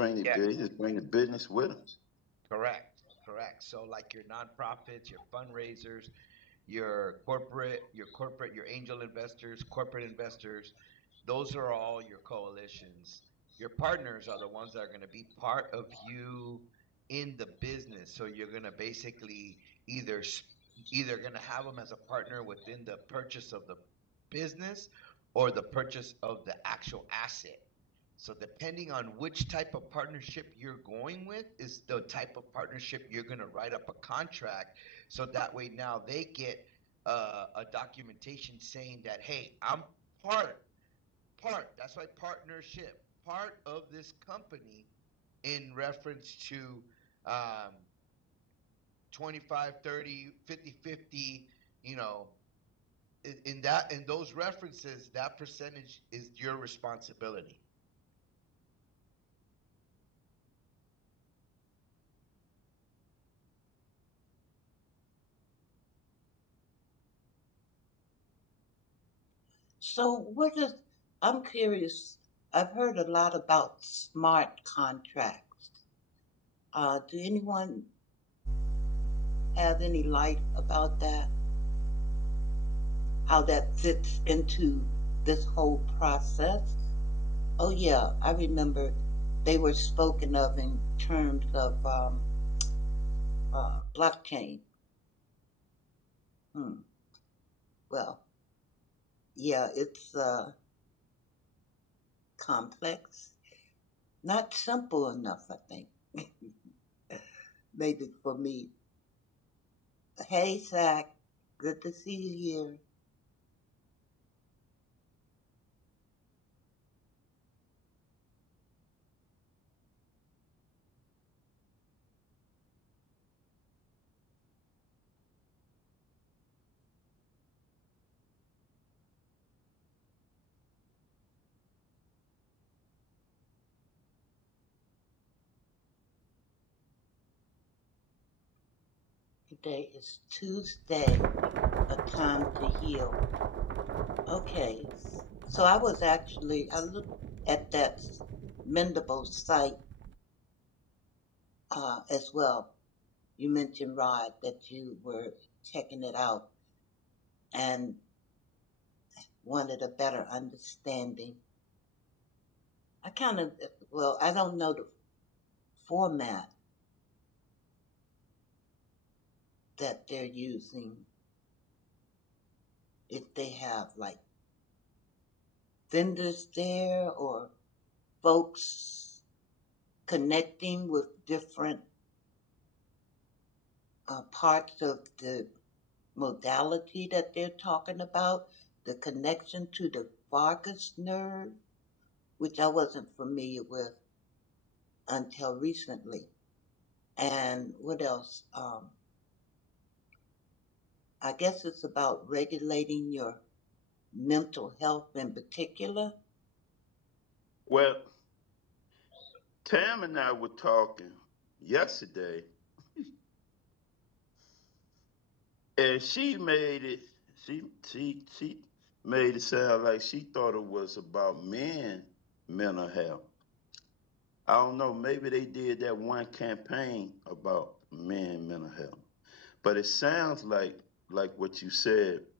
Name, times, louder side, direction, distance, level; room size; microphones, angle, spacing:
voice 1, 0.0-1.8 207.7-208.0 209.6-211.1 211.6-212.4 213.0-213.1 215.8-217.0 217.4-218.5 219.0-222.0 222.5-223.2 224.5-227.7 227.9-228.9 229.3-230.7 231.1-232.2, left 8 dB, 45° left, 1.1 m, -31 dB
voice 2, 2.5-2.8 3.3-11.0 11.3-13.2 13.6-16.6 17.1-20.4 20.9-23.8 24.3-27.6 28.2-32.3 32.5-36.6 37.1-39.8 40.2-40.5 41.4-42.9 43.3-44.8 45.4-46.8 47.2-47.8 49.1-51.4 51.8-52.3 53.2-57.5, right 11 dB, 70° right, 1.1 m, -39 dB
voice 3, 69.8-70.7 71.2-72.1 72.5-75.4 76.7-77.8 79.6-81.3 83.3-84.9 85.3-86.6 87.6-88.9 89.5-92.2 93.5-94.6 96.5-96.8 97.9-98.2 99.4-100.5 102.4-103.0 104.2-105.8 106.1-106.5 107.1-107.5 107.7-108.7 110.2-111.1 111.6-112.8 139.6-141.2 141.9-143.2 144.3-144.9 145.5-147.0 147.5-148.1 148.7-149.8 151.7-152.6 153.4-155.3 155.6-156.4 157.5-157.9 159.5-161.3 163.0-164.9 165.9-166.5 169.8-170.9 173.1-174.1 175.9-177.5 178.2-179.1 180.1-181.8 184.1-185.5 186.2-188.4 188.9-190.1 190.3-191.5 192.4-193.9 195.1-196.2 197.2-198.8 201.2-203.4 204.1-206.1 209.2-209.3, left 5 dB, 25° left, 0.7 m, -32 dB
sound 1, 78.5-93.8, right 1 dB, 10° right, 1.2 m, -31 dB
sound 2, 140.6-150.1, right 9 dB, 40° right, 0.5 m, -34 dB
16.5 x 11.0 x 2.9 m
cardioid pair, 90°, 30 cm